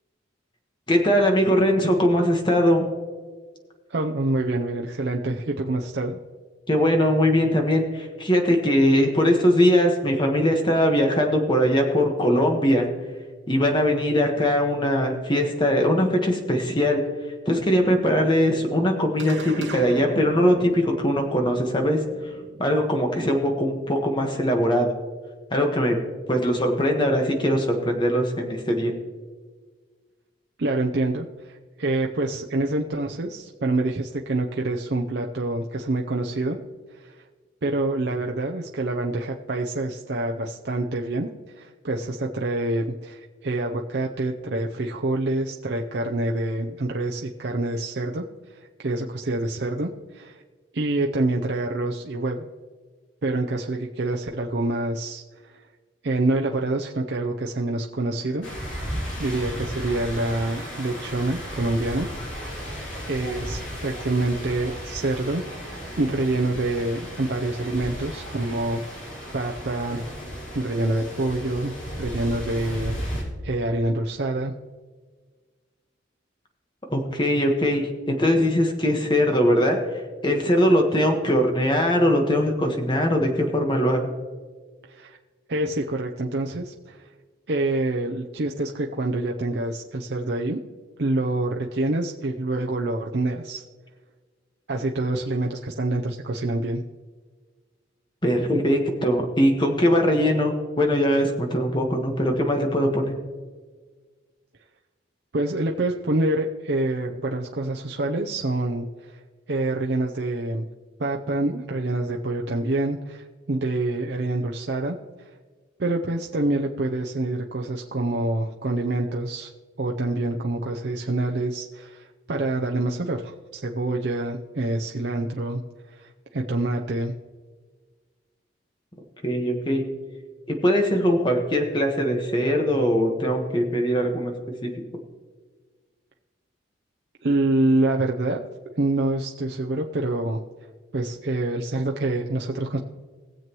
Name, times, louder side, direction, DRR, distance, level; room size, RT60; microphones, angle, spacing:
voice 1, 0.9-2.8 6.7-12.9 13.5-17.0 17.4-22.3 22.6-24.9 25.5-26.0 26.3-28.9 76.9-84.1 98.2-103.1 129.2-129.9 130.5-134.3 134.6-134.8, equal, 25° left, 3 dB, 1.4 m, -21 dB
voice 2, 3.9-6.2 30.6-36.6 36.9-37.2 37.6-50.4 50.7-52.5 53.2-55.7 56.0-58.5 59.2-62.1 62.5-62.7 63.1-69.0 69.3-70.0 70.5-71.7 72.0-74.5 84.9-85.2 85.5-87.1 87.5-90.6 91.0-93.6 94.7-96.8 105.3-109.2 109.5-110.7 111.0-115.3 115.8-119.5 119.8-125.6 125.9-127.1 137.2-138.4 138.8-140.4 140.9-142.8, right 2 dB, 60° right, 1 dB, 0.6 m, -26 dB
sound 1, 19.2-23.8, right 2 dB, 75° right, 1.1 m, -39 dB
sound 2, 58.4-73.2, equal, 80° left, 3.8 m, -35 dB
20.0 x 7.6 x 3.0 m, 1.5 s
head